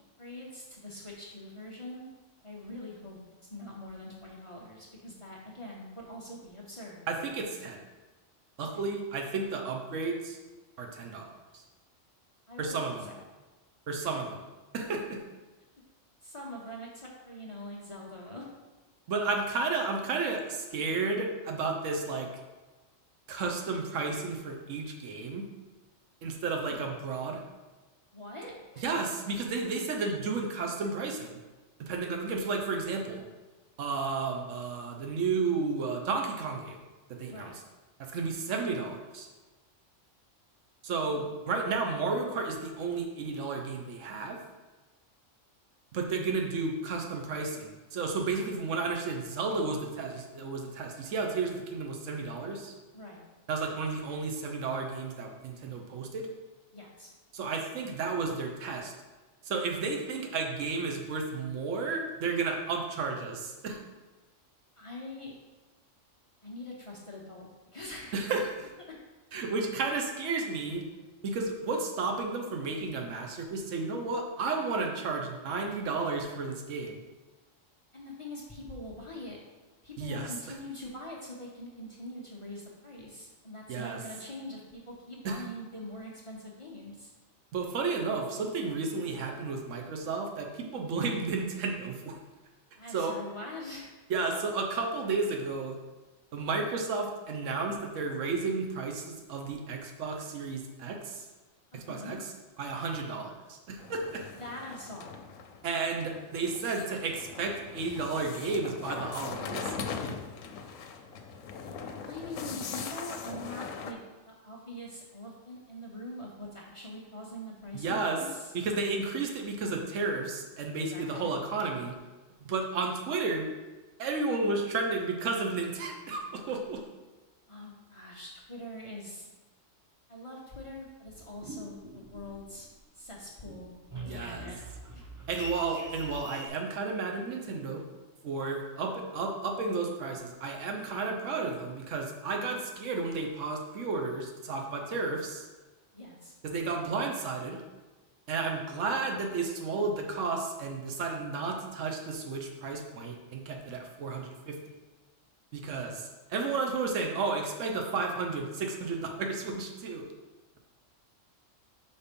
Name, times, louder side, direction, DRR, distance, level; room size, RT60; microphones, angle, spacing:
voice 1, 0.2-2.1 2.4-3.2 3.5-7.0 8.6-8.8 12.5-12.7 14.0-14.1 16.2-18.4 26.6-26.9 28.1-28.8 37.3-37.5 41.0-41.3 52.9-53.2 56.7-57.1 64.8-65.3 66.4-67.5 67.7-68.2 68.9-69.0 77.9-79.4 79.8-87.1 92.8-93.9 101.7-102.1 104.3-105.1 111.7-118.5 120.8-121.3 127.5-129.3 130.1-132.7 132.9-134.6 134.9-135.0 145.9-146.3, left 1 dB, 30° left, -4 dB, 0.8 m, -43 dB
voice 2, 7.1-7.8 8.6-10.4 10.8-11.3 11.5-11.6 12.6-13.1 13.9-14.4 14.7-15.2 19.1-22.3 23.3-25.5 26.2-27.4 28.8-31.4 31.8-33.2 33.8-36.8 37.1-37.5 38.1-39.3 40.8-44.4 45.9-52.7 53.5-56.3 57.3-58.9 59.4-63.8 68.1-68.7 69.3-70.8 71.2-76.9 80.0-80.3 83.7-84.0 85.2-85.4 87.5-92.2 92.9-93.1 94.1-95.8 96.3-101.3 101.7-102.3 102.6-104.2 105.6-110.0 117.7-118.2 118.5-122.0 122.4-123.5 124.0-126.8 134.1-134.5 135.3-137.8 138.2-145.5 146.4-147.6 148.3-154.6 155.5-160.1, right 4 dB, 70° right, 2 dB, 1.1 m, -32 dB
sound 1, 103.8-113.9, left 5 dB, 90° left, 1.0 m, -40 dB
sound 2, 131.1-132.8 133.1-136.5, right 1 dB, 25° right, 0.4 m, -43 dB
5.5 x 4.3 x 5.2 m, 1.2 s
omnidirectional pair, 1.4 m